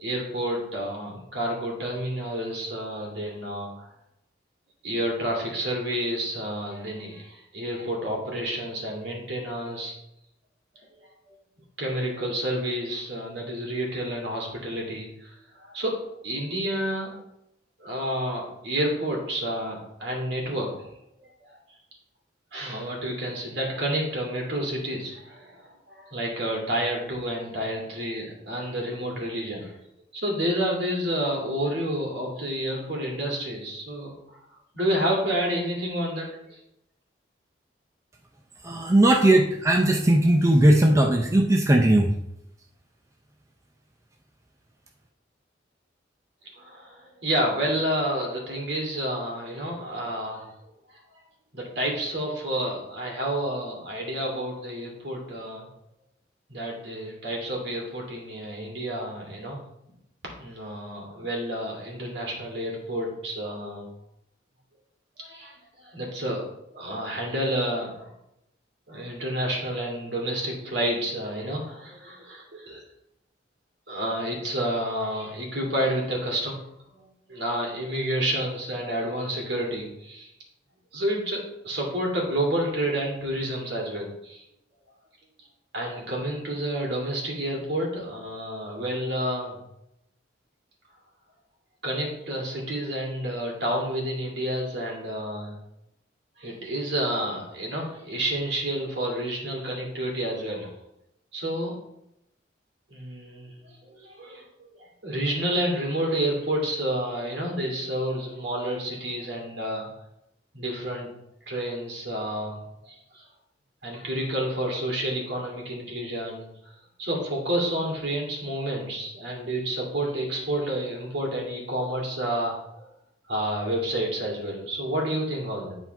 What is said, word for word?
airport, uh, cargo terminals, uh, then uh, air traffic service, uh, then airport operations and maintenance, chemical service, uh, that is retail and hospitality. So India uh, airports uh, and network, uh, what we can say, that connect uh, metro cities like uh, tier two and tier three and the remote region. So these are these uh, overview of the airport industries. So do you have to add anything on that? Uh, not yet. I'm just thinking to get some topics. You please continue. Yeah, well, uh, the thing is, uh, you know, uh, the types of uh, I have uh, idea about the airport, uh, that the types of airport in uh, India, you know, mm, uh, well, uh, international airports. Uh, that's uh, uh, handle uh, international and domestic flights, uh, you know, uh, it's uh, equipped with the custom uh, immigrations and advanced security, so it uh, support the global trade and tourism as well. And coming to the domestic airport, uh, well, uh, connect uh, cities and uh, town within India's, and uh, it is uh, you know essential for regional connectivity as well. So mm, regional and remote airports, uh, you know, they serve smaller cities and uh, different trains uh, and curricle for social economic inclusion. So focus on friends movements, and it support export, uh, import and e-commerce uh, uh, websites as well. So what do you think on that?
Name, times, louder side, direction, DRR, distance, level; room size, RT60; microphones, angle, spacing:
voice 1, 0.0-3.9 4.8-9.9 11.3-11.4 11.8-17.2 17.8-20.9 22.5-29.8 30.1-34.4 34.7-36.6 46.6-50.5 50.9-51.0 51.5-55.7 56.5-59.6 60.4-63.9 65.2-66.4 66.7-68.1 68.9-72.8 73.9-76.6 76.9-80.3 80.9-84.4 85.7-89.6 91.8-95.6 96.4-100.7 101.3-101.8 102.9-104.5 104.8-109.9 110.5-111.1 111.5-113.3 113.8-116.5 117.0-122.9 123.3-125.8, right 1 dB, 65° right, -1 dB, 2.5 m, -30 dB
voice 2, 38.6-42.1, right 1 dB, 15° right, 2 dB, 0.5 m, -18 dB
10.0 x 4.4 x 4.5 m, 0.82 s
head